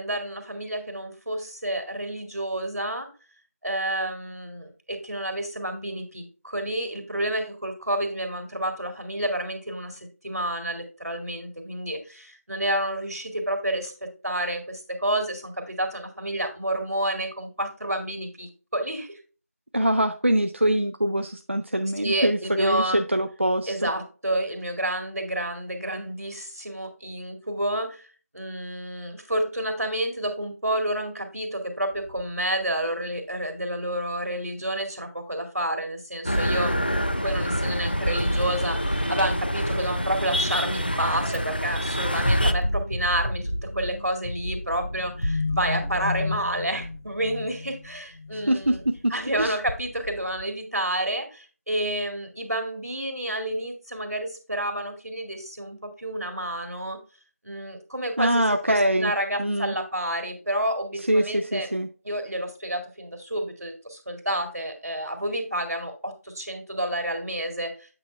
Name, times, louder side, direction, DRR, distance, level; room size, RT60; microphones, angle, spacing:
voice 1, 0.0-3.1 3.6-19.2 22.0-23.0 23.7-28.1 28.3-48.8 49.1-57.0 57.4-61.7 62.0-68.0, right 1 dB, 80° right, 6 dB, 2.1 m, -30 dB
voice 2, 19.7-23.9 48.3-49.5 58.2-59.1 59.4-59.7 61.1-61.9, right 1 dB, 50° right, 7 dB, 0.5 m, -24 dB
Common Disorder (Vaccum Reduct), 32.1-32.2 36.6-38.9 40.0-40.3 40.7-41.5 41.9-49.0 49.2-50.4, left 1 dB, 80° left, 1.4 m, -31 dB
sound 1, 36.2-42.5, equal, 40° left, 0.5 m, -26 dB
8.2 x 5.0 x 3.3 m, 0.37 s
figure-of-eight pair, 175°, 8 cm